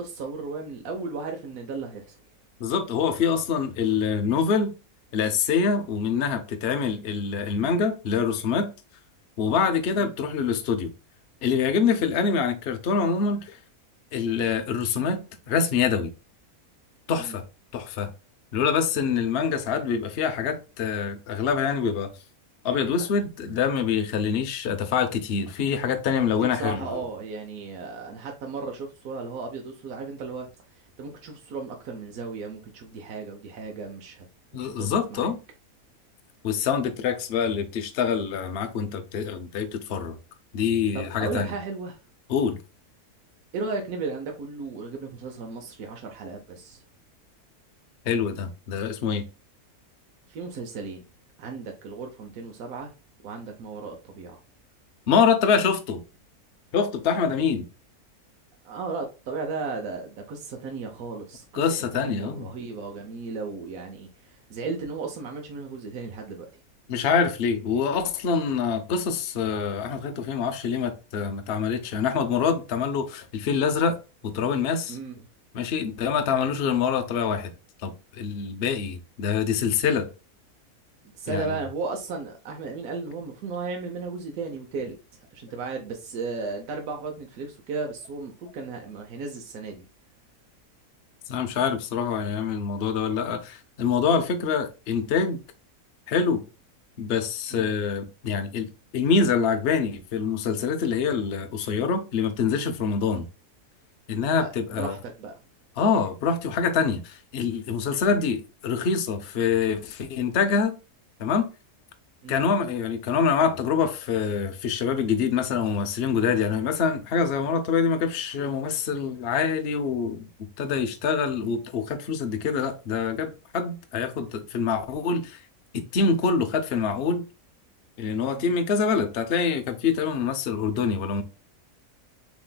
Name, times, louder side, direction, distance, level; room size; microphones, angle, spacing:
voice 1, 0.0-2.2 9.9-10.1 17.2-17.4 26.2-30.5 31.0-34.3 34.5-35.3 40.9-42.0 43.5-46.8 50.3-51.0 51.4-52.9 53.2-54.4 58.6-66.5 74.9-75.3 81.2-85.0 85.3-89.9 97.5-97.7 104.4-105.4 112.2-112.4 128.4-128.5, right 4 dB, 75° right, 1.2 m, -35 dB
voice 2, 2.6-4.7 5.1-8.7 9.4-10.9 11.4-13.6 14.1-15.2 15.5-16.1 17.1-17.4 17.7-18.1 18.5-22.1 22.6-27.0 34.5-35.4 36.4-40.2 40.5-41.5 42.3-42.6 48.0-49.2 55.1-56.0 56.7-57.6 61.5-62.5 66.9-74.0 74.2-75.0 75.5-77.5 77.8-80.1 81.3-81.6 91.3-95.4 96.1-96.4 97.0-98.7 98.9-103.3 104.1-105.0 105.8-110.7 111.2-111.5 112.3-120.3 120.6-125.4 125.7-127.2 128.0-131.2, left 6 dB, 55° left, 0.8 m, -25 dB
7.0 x 3.1 x 2.2 m
omnidirectional pair, 1.6 m